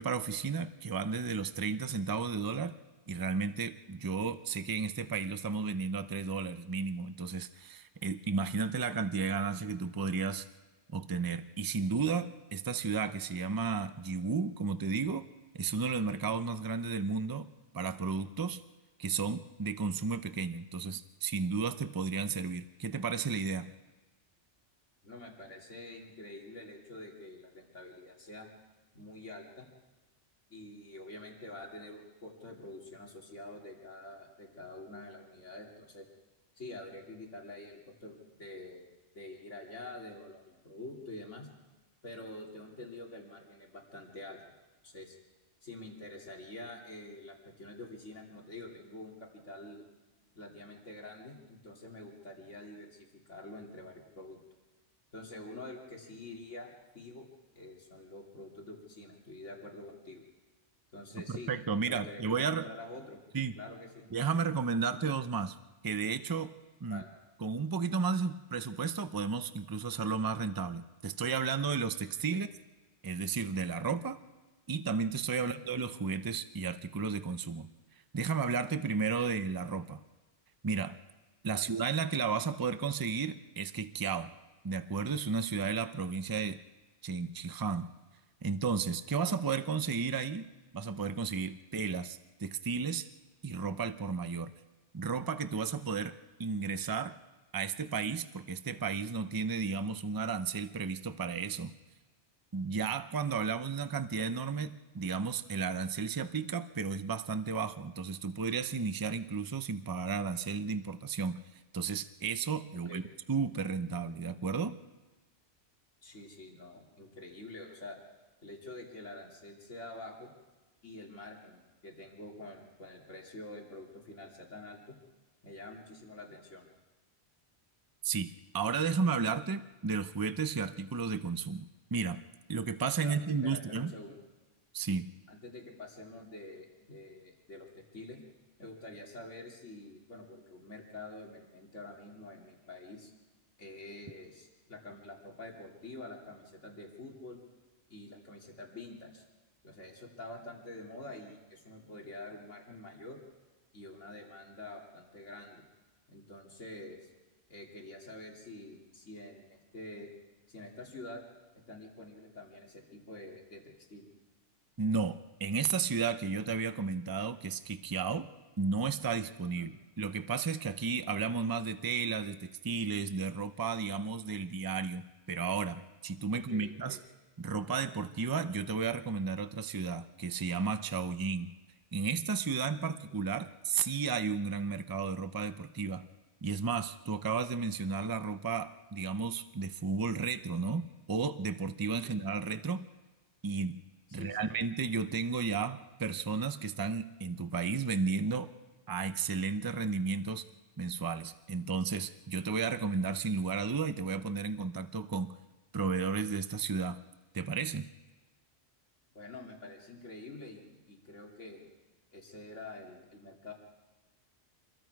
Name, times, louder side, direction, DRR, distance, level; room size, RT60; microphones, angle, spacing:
voice 1, 0.0-2.8 3.1-10.5 10.9-15.3 15.5-18.6 19.0-23.7 61.3-62.7 63.3-63.6 64.1-65.6 65.8-67.0 67.4-72.5 73.0-74.2 74.7-77.7 78.1-80.0 80.6-81.0 81.4-84.3 84.6-86.6 87.0-87.9 88.4-90.5 90.7-93.1 93.4-94.5 94.9-97.2 97.5-101.7 102.5-111.4 111.7-113.0 113.3-114.8 128.0-132.2 132.5-133.9 134.7-135.1 164.8-168.3 168.6-177.0 177.4-181.5 181.9-186.1 186.4-192.9 193.4-193.8 194.1-198.5 198.9-200.4 200.8-205.4 205.7-207.0 207.3-207.9, right 5 dB, 25° right, 11 dB, 0.5 m, -33 dB
voice 2, 25.0-28.5 28.9-29.7 30.5-36.1 36.6-38.9 39.1-41.5 42.0-44.4 44.8-45.2 45.6-49.9 50.3-54.4 55.1-56.7 56.9-57.2 57.5-60.2 60.9-61.5 61.8-63.2 63.6-64.1 66.9-67.1 72.3-72.4 75.4-75.6 81.5-81.7 112.8-113.1 116.0-118.0 118.4-120.3 120.8-125.0 125.4-126.7 133.0-133.2 133.4-134.2 135.3-138.2 138.6-143.1 143.6-147.4 147.9-149.2 149.6-153.2 153.7-155.6 156.1-157.1 157.5-160.1 160.5-161.2 161.7-164.1 169.6-169.7 176.3-177.0 192.0-192.3 194.1-194.5 209.1-211.6 212.1-213.5, left 2 dB, 90° left, -1 dB, 3.1 m, -47 dB
27.5 x 22.0 x 4.7 m, 1.2 s
omnidirectional pair, 1.2 m